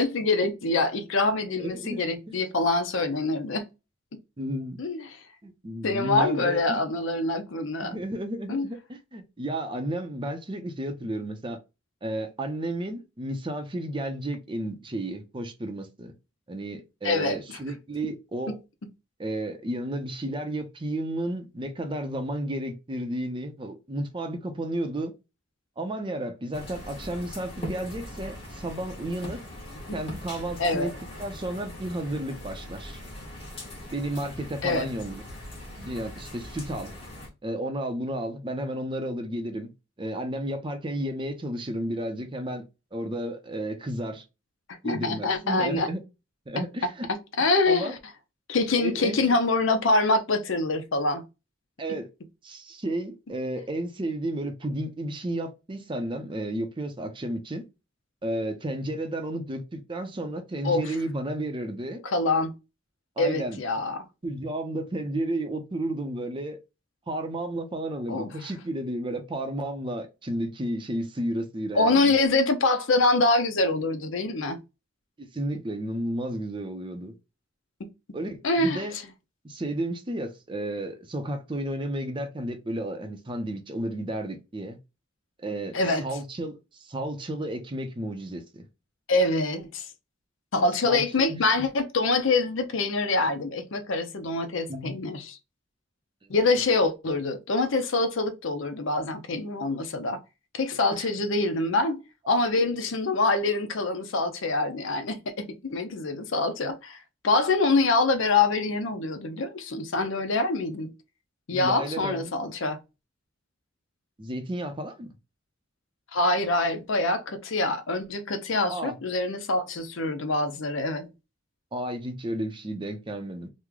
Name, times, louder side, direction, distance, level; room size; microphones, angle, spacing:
voice 1, 0.0-3.6 4.8-5.2 5.8-8.0 8.5-8.7 17.0-17.6 29.9-30.0 30.6-30.9 34.6-34.9 44.8-45.9 47.1-48.0 48.5-51.2 60.6-60.8 62.0-62.5 63.2-64.0 68.1-68.3 71.7-74.6 78.4-78.8 85.7-86.0 89.1-89.9 90.5-95.4 96.3-100.2 100.5-102.0 102.3-110.9 111.5-112.8 116.1-121.1, left 3 dB, 75° left, 0.6 m, -25 dB
voice 2, 1.6-2.0 2.3-2.4 4.4-4.8 5.4-6.8 7.8-11.6 12.0-16.1 16.5-18.6 19.2-25.1 25.8-29.4 29.9-30.9 31.2-33.0 33.9-35.2 35.8-36.9 37.4-39.7 40.0-42.6 42.9-44.2 44.8-46.0 46.5-47.1 47.7-47.9 48.8-49.3 51.8-52.1 52.4-57.6 58.2-62.0 63.2-63.6 64.2-66.6 67.1-72.2 75.2-77.1 78.1-78.9 79.4-84.8 85.4-88.7 90.9-91.0 91.3-91.4 94.7-95.0 96.2-96.3 100.9-101.1 111.5-112.3 114.2-115.1 118.7-119.0 121.7-123.5, right 1 dB, 25° right, 0.6 m, -32 dB
sound 1, 26.5-37.3, left 1 dB, 30° left, 1.2 m, -41 dB
3.1 x 2.2 x 3.6 m
head